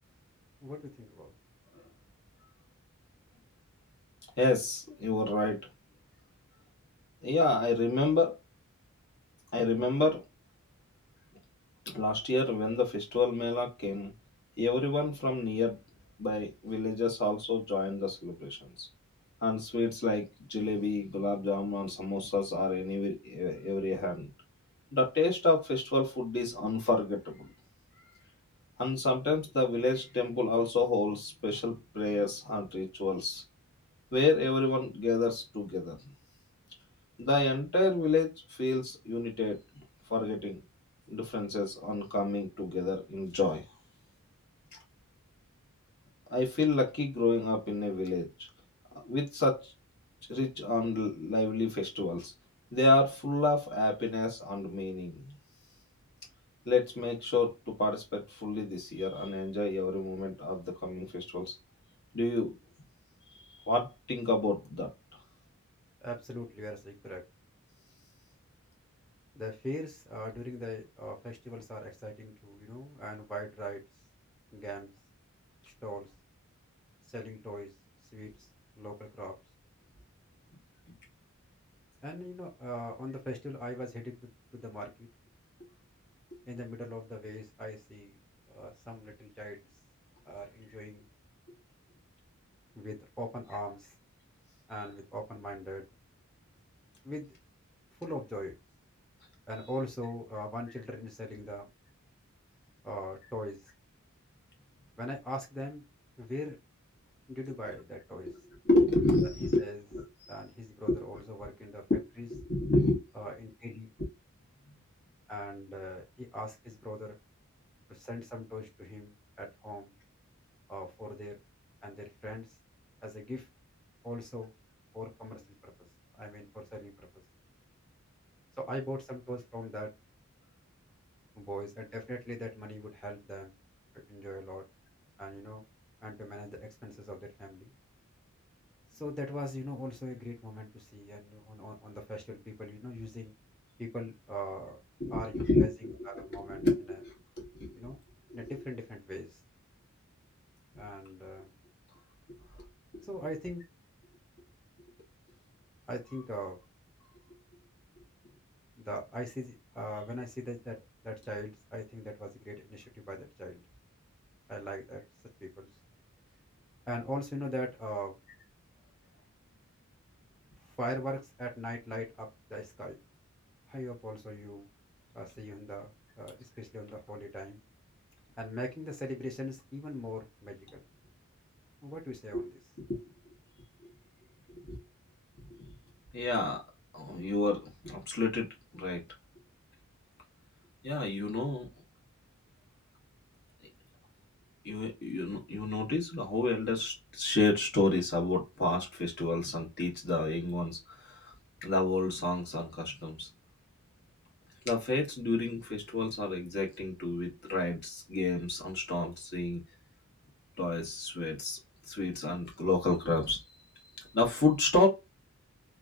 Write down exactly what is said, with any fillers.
What do you think about? Yes, you were right. Yeah, I remember. I remember last year when the festival Mela came, everyone from nearby villages also joined the celebrations. And sweets like jalebi, gulab jamun, and samosas are in every, every hand. The taste of festival food is unforgettable. And sometimes the village temple also holds special prayers and rituals where everyone gathers together. The entire village feels united, forgetting differences and coming together in joy. I feel lucky growing up in a village with such rich and lively festivals. They are full of happiness and meaning. Let's make sure to participate fully this year and enjoy every moment of the coming festivals. Do you what think about that? Absolutely, you are saying correct. The fairs uh, during the uh, festivals are exciting too, you know, and wide rides, games, stalls, selling toys, sweets, local crafts. And you know, uh, on the festival, I was heading to, to the market. In the middle of the ways, I see uh, some little childs are enjoying with open arms and with open minded, with full of joy. And also, uh, one children is selling the uh, toys. When I ask them, where did you buy that toys? Then he says, and his brother also work in the factories uh, in Delhi, and uh, he asked his brother to send some toys to him at home uh, for their and their friends as a gift, also for commercial purpose. I mean, for selling purpose. So I bought some toys from that boys, and definitely that money would help them to enjoy a lot, and you know, and to manage the expenses of their family. So that was, you know, also a great moment to see. And on, on, on the festival, people, you know, using people uh, are utilizing uh, the moments in a, you know, in a different different ways. And uh, so I think I think uh, the I see uh, when I see that that that child, I think that was a great initiative by that child. I like that such people's. And also, you know, that uh, fireworks at night light up the sky. I hope also you uh, see on the uh, especially on the holy time, and making the celebrations even more magical. What do you say on this? Yeah, you are absolutely right. Yeah, you know, you you know, you notice how elders share stories about past festivals and teach the young ones the old songs and customs. The fates during festivals are exacting too, with rides, games, and stalls, seeing toys, sweets, sweets, and local crafts. The food stall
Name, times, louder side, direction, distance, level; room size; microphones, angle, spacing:
voice 1, 0.6-1.3 66.0-67.2 69.4-73.8 74.5-74.9 75.6-76.1 77.1-77.7 78.1-78.3 78.8-79.3 82.0-84.1 84.5-85.1 86.5-88.2 88.5-89.7 90.2-91.1 92.7-93.9 94.7-95.9 97.0-97.3 98.0-98.5 99.5-101.7 102.8-103.6 105.0-105.8 106.2-106.6 107.3-108.3 109.2-109.3 109.6-109.8 110.3-111.8 112.2-112.3 113.1-113.9 115.3-117.2 117.9-119.9 120.7-121.4 121.8-122.5 123.0-123.5 124.0-124.5 124.9-125.9 126.2-127.2 128.6-129.9 131.4-133.5 134.1-134.6 135.2-135.6 136.0-137.7 138.9-143.3 143.8-144.8 145.1-145.7 146.1-147.0 147.7-148.0 148.3-149.4 150.8-151.5 153.1-153.7 155.9-156.6 158.9-160.8 161.0-163.6 164.5-165.0 165.4-165.7 166.9-168.1 170.6-173.0 173.7-174.7 175.1-177.6 178.4-180.8 181.8-182.5, equal, 5° left, 0.8 m, -41 dB
voice 2, 4.4-5.6 7.2-8.3 9.5-10.2 11.9-14.1 14.6-15.8 16.2-18.9 19.4-24.3 24.9-27.5 28.8-33.4 34.1-36.0 37.2-39.6 40.1-40.6 41.1-43.6 46.3-48.5 49.0-49.7 50.3-52.3 52.7-55.3 56.6-61.6 62.1-62.6 63.7-64.9 108.3-108.4 108.6-109.6 109.9-110.0 110.9-111.0 111.9-112.0 112.3-113.0 145.0-147.8 148.3-148.5 152.3-152.4 152.9-153.0 182.3-182.5 182.8-183.0 184.6-184.8 186.1-186.6 186.9-189.0 190.8-191.7 194.6-201.2 201.6-203.3 204.6-209.6 210.6-211.6 211.9-213.4 214.1-214.9, left 2 dB, 50° left, 1.4 m, -30 dB
3.2 x 2.4 x 2.5 m
head